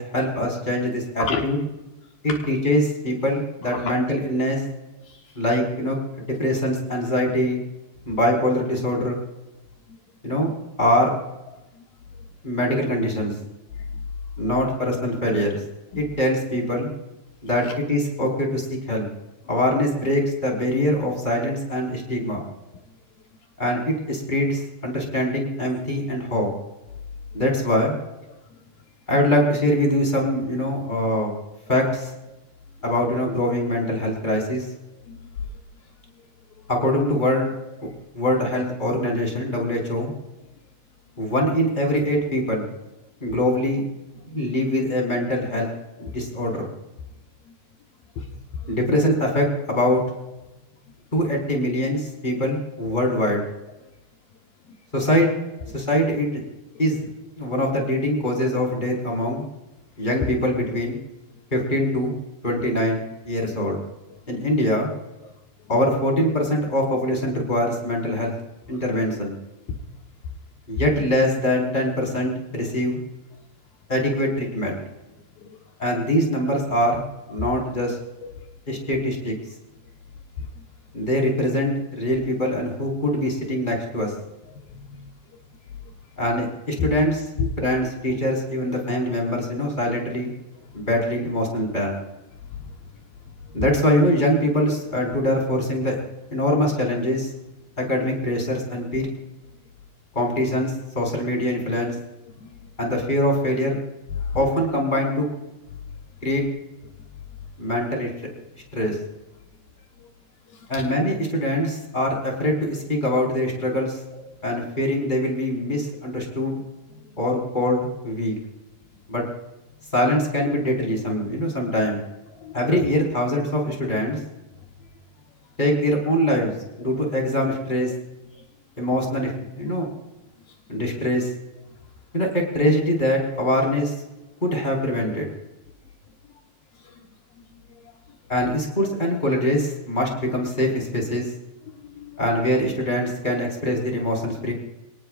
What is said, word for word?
help us change this attitude. It teaches people that mental illness like you know depressions, anxiety, bipolar disorder, you know, are medical conditions, not personal failures. It tells people that it is okay to seek help. Awareness breaks the barrier of silence and stigma, and it spreads understanding, empathy, and hope. That's why I would like to share with you some, you know, uh, facts about you know growing mental health crisis. According to World World Health Organization (W H O), one in every eight people globally live with a mental health disorder. Depression affects about two hundred eighty million people worldwide. Suicide, suicide it is one of the leading causes of death among young people between fifteen to twenty-nine years old. In India, over fourteen percent of population requires mental health intervention, yet less than ten percent receive adequate treatment. And these numbers are not just statistics, they represent real people and who could be sitting next to us. And students, parents, teachers, even the family members, you know, silently battling emotional pain. That's why you know young people uh, today are forcing the enormous challenges, academic pressures and peer competitions, social media influence, and the fear of failure often combine to create mental st- stress. And many students are afraid to speak about their struggles and fearing they will be misunderstood or called weak. But silence can be deadly some you know sometime. Every year thousands of students take their own lives due to exam stress, emotional you know distress, you know a tragedy that awareness could have prevented. And schools and colleges must become safe spaces and where students can express their emotions free,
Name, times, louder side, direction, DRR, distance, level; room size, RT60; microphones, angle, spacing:
voice 1, 0.0-1.6 2.2-4.6 5.3-7.6 8.0-9.2 10.2-10.5 10.8-11.1 12.4-13.3 14.4-15.6 15.9-16.9 17.4-19.1 19.5-22.4 23.6-26.5 27.3-28.0 29.1-31.3 31.7-32.1 32.8-34.6 36.7-37.5 38.1-40.1 41.2-42.6 43.2-43.8 44.3-45.7 46.0-46.7 48.7-50.0 51.1-53.5 54.9-55.4 55.7-56.4 56.8-57.1 57.4-59.4 60.0-61.0 61.5-62.1 62.4-63.8 64.3-64.9 65.7-68.4 68.7-69.3 70.7-73.0 73.9-74.8 75.8-77.0 77.3-78.0 78.7-79.3 80.9-84.1 86.2-87.3 87.6-90.3 90.7-92.0 93.5-96.0 96.3-97.3 97.8-99.1 100.1-101.9 102.8-103.8 104.3-105.3 106.2-106.4 107.6-108.1 108.7-109.0 110.7-114.0 114.4-116.6 117.2-118.3 119.1-119.2 119.9-122.0 122.5-124.2 125.6-126.5 126.8-127.9 128.8-129.9 130.7-131.3 132.1-133.9 134.4-135.3 138.3-141.3 142.2-144.5, left 1 dB, 10° left, 0 dB, 4.9 m, -23 dB
voice 2, 84.5-85.1 86.8-86.9 87.4-87.6 92.6-92.7 93.4-93.6 102.4-102.7 104.1-104.4 107.1-107.2 110.0-110.1 110.5-110.8 122.4-122.9 126.8-127.0 128.3-128.4 136.8-137.1 141.8-142.2, left 6 dB, 75° left, 2 dB, 3.1 m, -32 dB
28.5 x 18.5 x 2.6 m, 0.96 s
omnidirectional pair, 4.3 m